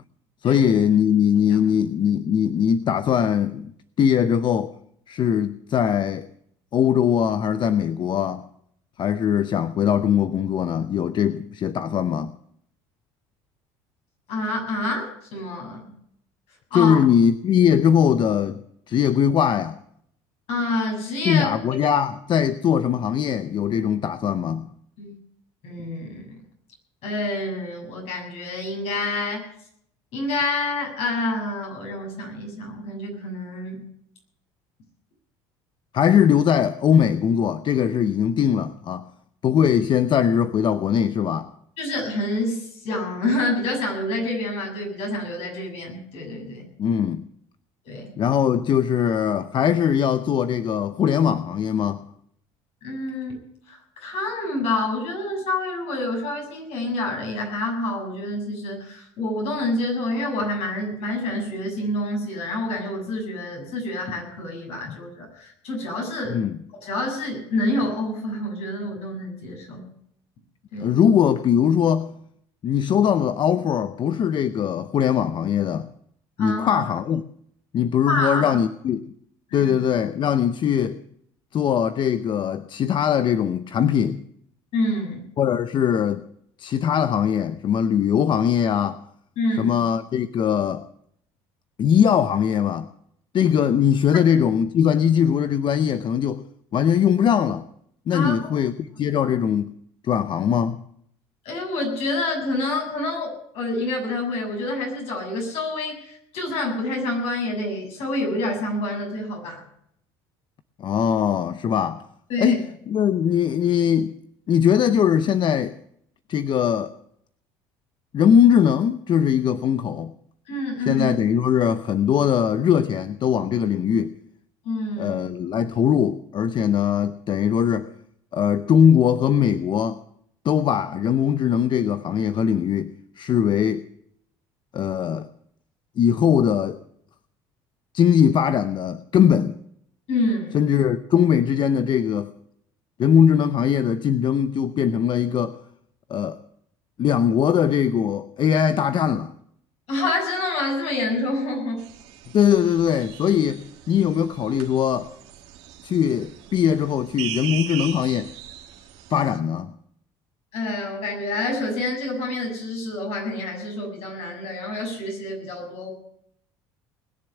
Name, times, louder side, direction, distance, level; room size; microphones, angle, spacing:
voice 1, 0.4-3.7 4.0-4.7 5.1-6.3 6.7-8.5 9.0-12.3 16.7-18.6 18.9-19.8 21.2-24.7 35.9-39.1 39.4-41.5 46.8-47.3 48.2-52.0 66.3-66.6 70.8-72.1 72.6-75.9 76.4-77.2 77.7-79.1 79.5-81.0 81.5-84.2 85.4-86.2 86.6-89.0 89.6-90.9 91.8-92.9 93.3-96.4 96.7-97.7 98.1-99.7 100.0-100.8 110.8-112.0 112.4-114.2 114.5-115.8 116.3-116.9 118.1-120.1 120.9-124.2 125.0-127.9 128.3-130.0 130.4-133.9 134.7-135.3 136.0-136.8 137.9-139.5 140.5-142.3 143.0-145.6 146.1-146.4 147.0-149.3 152.3-155.1 155.8-158.3 159.1-159.7, left 8 dB, 45° left, 0.7 m, -21 dB
voice 2, 14.3-15.9 16.7-17.0 20.5-21.9 25.0-25.2 25.6-26.4 27.0-29.5 30.1-33.8 41.8-46.7 47.8-48.1 52.8-53.4 53.7-66.4 66.8-69.8 70.7-71.0 76.4-76.9 78.1-78.6 79.5-79.7 84.7-85.2 89.4-89.8 98.1-98.3 99.2-99.3 101.4-109.6 112.3-112.6 120.5-121.1 124.6-125.1 140.1-140.5 149.9-151.8 160.5-165.9, left 2 dB, 65° left, 6.9 m, -27 dB
sound 1, 151.8-159.4, right 12 dB, 70° right, 2.3 m, -39 dB
20.5 x 7.0 x 9.8 m
supercardioid pair, 90°, 11 cm